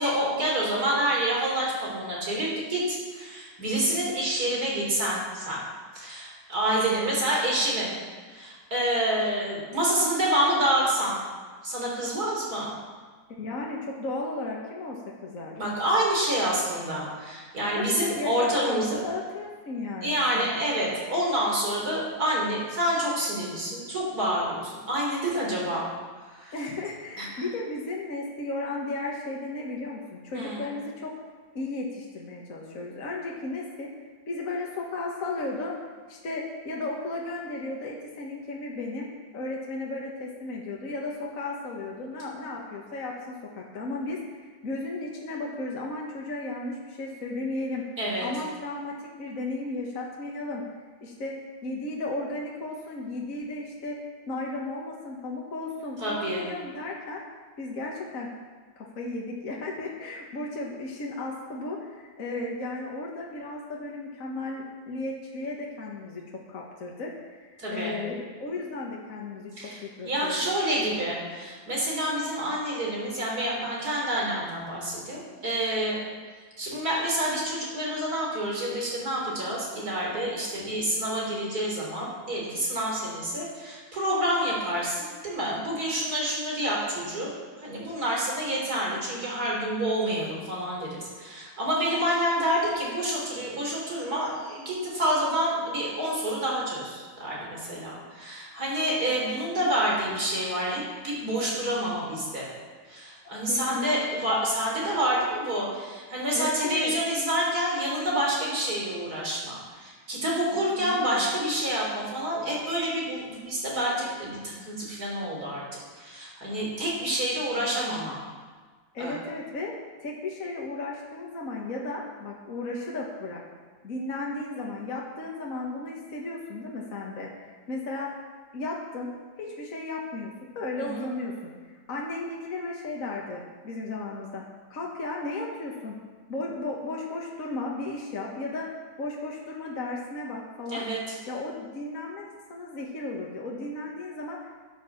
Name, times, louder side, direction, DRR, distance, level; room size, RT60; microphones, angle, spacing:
voice 1, 0.0-5.6 5.9-7.9 8.3-11.2 11.6-12.7 15.6-19.0 20.0-25.8 26.3-26.5 27.2-27.3 30.3-30.7 48.0-48.2 56.0-56.5 67.6-68.0 69.6-76.0 76.6-87.3 87.6-102.5 102.9-115.6 116.0-118.2 119.0-119.1 130.8-131.1 140.7-141.2, right 1 dB, 55° right, -3 dB, 4.0 m, -28 dB
voice 2, 13.3-15.6 17.8-20.5 26.5-31.1 31.5-33.9 34.3-35.7 36.1-39.1 39.3-47.9 48.2-50.7 51.0-51.4 51.6-54.0 54.3-57.2 57.6-58.3 58.8-70.4 103.5-104.4 106.3-106.9 110.5-111.3 118.9-119.7 120.0-123.4 123.8-128.2 128.5-129.1 129.4-134.4 134.7-136.0 136.3-138.7 139.0-140.8 141.3-144.5, left 2 dB, 50° left, -2 dB, 1.8 m, -35 dB
11.0 x 9.6 x 7.1 m, 1.4 s
omnidirectional pair, 2.0 m